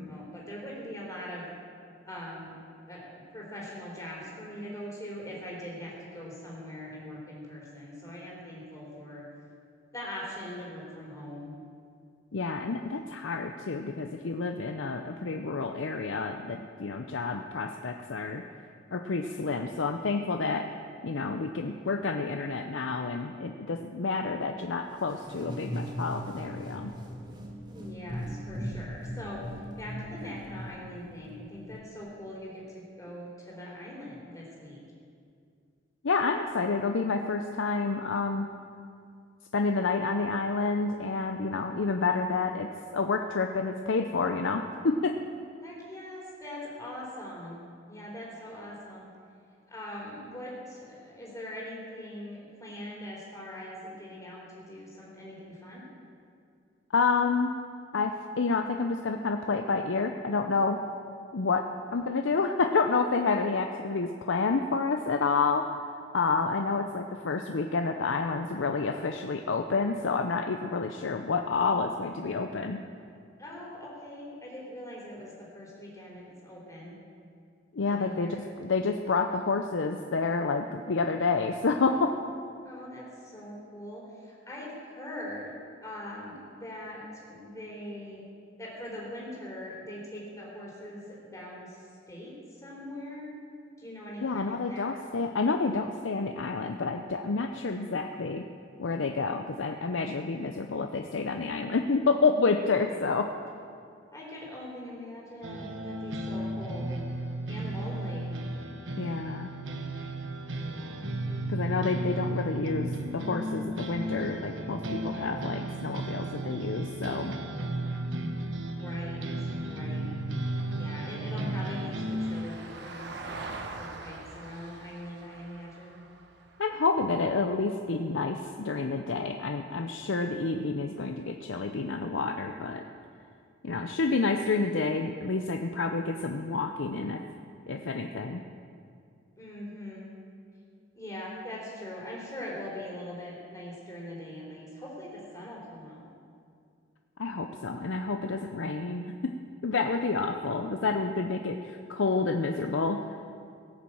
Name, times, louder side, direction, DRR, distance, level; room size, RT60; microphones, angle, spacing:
voice 1, 0.0-1.5 2.1-2.6 2.9-9.2 9.9-11.5 27.7-29.5 29.8-34.8 45.6-49.1 49.7-55.8 61.6-61.7 63.2-63.5 73.4-77.0 77.8-78.4 82.6-85.5 85.8-88.2 88.6-93.3 93.8-94.9 104.1-107.0 107.5-108.3 110.6-111.0 118.7-120.1 120.7-126.0 139.4-140.1 140.9-146.1, left 1 dB, 15° left, -4 dB, 3.8 m, -42 dB
voice 2, 12.3-18.4 18.9-20.7 21.0-27.0 36.0-38.5 39.5-42.7 42.9-45.2 56.9-57.5 57.9-60.8 61.3-72.8 77.7-82.2 94.2-98.5 98.8-103.3 109.0-109.5 111.5-117.4 126.6-132.8 133.6-137.2 137.7-138.4 147.2-149.4 149.6-153.0, left 4 dB, 90° left, 5 dB, 0.6 m, -29 dB
sound 1, 25.0-31.8, equal, 25° right, 1.6 m, -39 dB
sound 2, 105.4-122.5, right 1 dB, 85° right, 1.3 m, -34 dB
Vehicle, 118.0-128.5 130.8-130.9, right 3 dB, 60° right, 1.1 m, -46 dB
18.0 x 7.1 x 7.7 m, 2.3 s
head